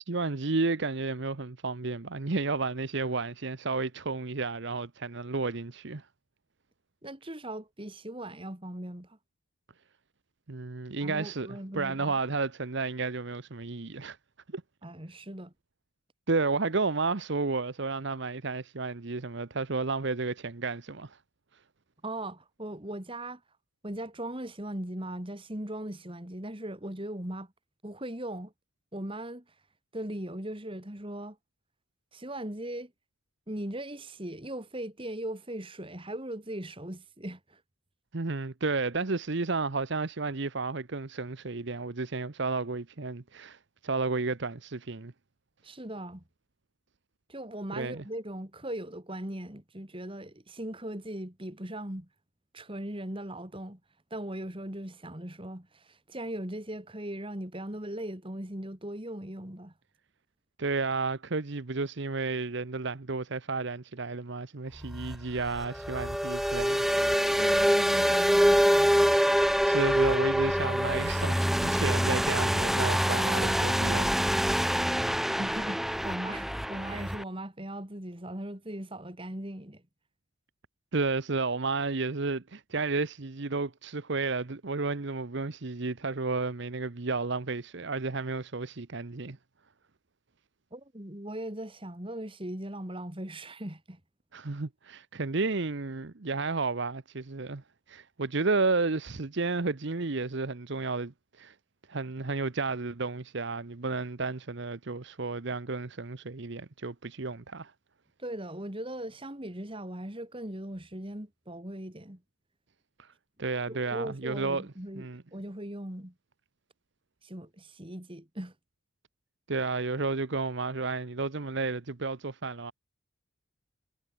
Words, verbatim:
洗碗机感觉也没有很方便吧，你也要把那些碗先稍微冲一下，然后才能落进去。那至少比洗碗要方便吧？嗯，应反该是，正我也不不知道。然的话它的存在应该就没有什么意义了。哎，是的。对，我还跟我妈说过，说让她买一台洗碗机什么的，她说浪费这个钱干什么？哦，我我家我家装了洗碗机嘛，家新装的洗碗机，但是我觉得我妈不会用。我妈的理由就是她说，洗碗机你这一洗又费电又费水，还不如自己手洗。嗯，对，但是实际上好像洗碗机反而会更省水一点。我之前有刷到过一篇，刷到过一个短视频。是的，就我妈就有对，那种刻有的观念，就觉得新科技比不上纯人的劳动。但我有时候就想着说，既然有这些可以让你不要那么累的东西，你就多用一用吧。对呀，科技不就是因为人的懒惰才发展起来的吗？什么洗衣机啊、洗碗机之类的。是的，是的，我一直想买一个在家里面卖扫地机器人。我妈我妈也是，我妈非要自己扫，她说自己扫的干净一点。是的，是的，我妈也是家里的洗衣机都吃灰了。我说你怎么不用洗衣机？她说没那个必要，浪费水，而且还没有手洗干净。嗯我也在想，到底洗衣机浪不浪费水？肯定也还好吧。其实我觉得时间和精力也是很重要的，很很有价值的东西啊。你不能单纯的就说这样更省水一点就不去用它。对的，我觉得相比之下，我还是更觉得我时间宝贵一点。对呀，对呀，多数我有时候，就会嗯，我就会用洗碗洗衣机。对啊，有时候就跟我妈说，哎，你都这么累了，就不要做饭了。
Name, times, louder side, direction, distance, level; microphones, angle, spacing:
voice 1, 0.0-6.1 10.5-14.2 14.5-14.6 16.3-21.2 38.1-45.1 47.7-48.0 60.6-66.9 69.6-74.7 80.9-89.4 94.3-97.6 97.9-101.1 101.4-101.5 101.9-107.7 113.0-113.1 113.4-114.7 114.9-115.2 119.5-122.7, right 3 dB, 55° right, 0.9 m, -32 dB
voice 2, 7.0-9.2 11.0-12.2 14.8-15.5 22.0-23.4 23.8-27.5 27.8-28.5 28.9-29.4 29.9-31.4 32.1-32.9 33.5-37.6 45.6-46.2 47.3-52.1 52.5-53.8 54.1-59.7 67.3-69.1 75.3-79.8 90.7-94.0 108.2-112.2 113.7-115.1 115.3-116.1 117.2-118.5, right 1 dB, 25° right, 2.5 m, -39 dB
sound 1, 64.8-77.2, equal, ahead, 1.0 m, -25 dB
head